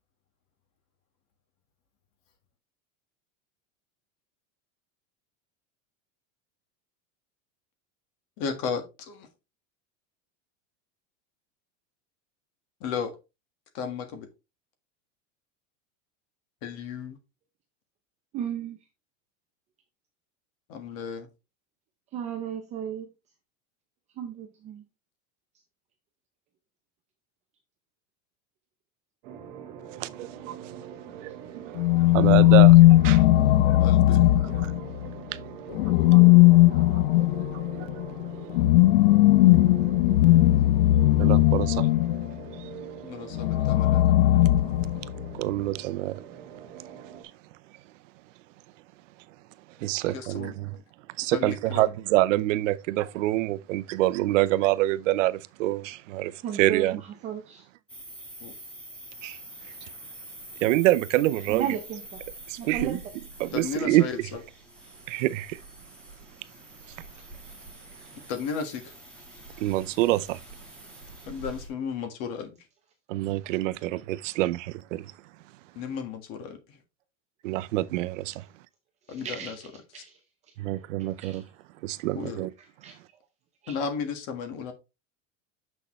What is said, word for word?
Ecco, hello, tama ka ba? Hello, امم عاملة ايه؟ تعالى يا سيد. الحمد لله. أبدا قلبي إيه الأخبار صح؟ دراسة بتعمل ايه؟ كله تمام. لسه لسه كان لسه كان في حد زعلان منك كده في روم، وكنت بقول لهم لا يا جماعة الراجل ده أنا عرفته معرفة خير ازاي؟ ما يعني. حصلش. يا مين ده؟ أنا بكلم الراجل مالك انت؟ ما اسمه إيه؟ كلمتك. بص تبنينا سيد إيه؟ صح؟ تبنينا سيكا المنصورة صح. ابدأ، أنا اسمي من المنصورة قلبي. الله يكرمك يا رب، تسلم يا حبيب قلبي. نم من المنصورة قلبي. من أحمد ماهر صح. أجدع ناس ولا تسلم. الله يكرمك يا رب، تسلم يا رب. أنا عمي لسه منقولة.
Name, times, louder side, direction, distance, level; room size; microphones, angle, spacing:
voice 1, 8.4-9.3 12.8-13.1 13.7-14.3 16.6-17.2 20.7-21.3 33.8-34.3 43.0-44.0 50.1-50.8 51.3-51.9 58.4-58.5 63.5-64.4 68.3-69.0 71.3-72.5 75.7-76.8 79.1-79.6 80.0-80.1 82.1-82.4 83.7-84.7, left 6 dB, 40° left, 1.6 m, -34 dB
voice 2, 18.3-18.8 22.1-23.1 24.2-24.8 56.4-57.7 61.5-62.2 62.6-63.0 79.1-79.6 79.9-80.1 81.2-81.4 82.8-83.0 83.6-83.8, right 9 dB, 20° right, 0.5 m, -34 dB
sound 1, 29.2-47.2, right 9 dB, 50° right, 1.5 m, -43 dB
voice 3, 30.0-30.6 31.1-33.8 35.1-35.2 36.1-36.5 36.8-36.9 37.2-37.3 37.8-37.9 41.2-41.9 42.6-42.7 45.3-46.2 49.8-50.7 51.2-57.0 59.2-59.4 60.6-61.7 62.5-63.0 63.4-64.1 65.1-65.6 69.6-70.4 73.1-75.1 77.4-78.4 80.6-81.4 81.8-82.5, right 16 dB, 75° right, 0.7 m, -26 dB
sound 2, 31.8-35.1 35.7-42.4 43.3-45.3, left 17 dB, 70° left, 0.6 m, -18 dB
sound 3, 57.9-71.7, right 2 dB, 5° left, 1.6 m, -45 dB
6.9 x 6.3 x 3.1 m
supercardioid pair, 180°, 38 cm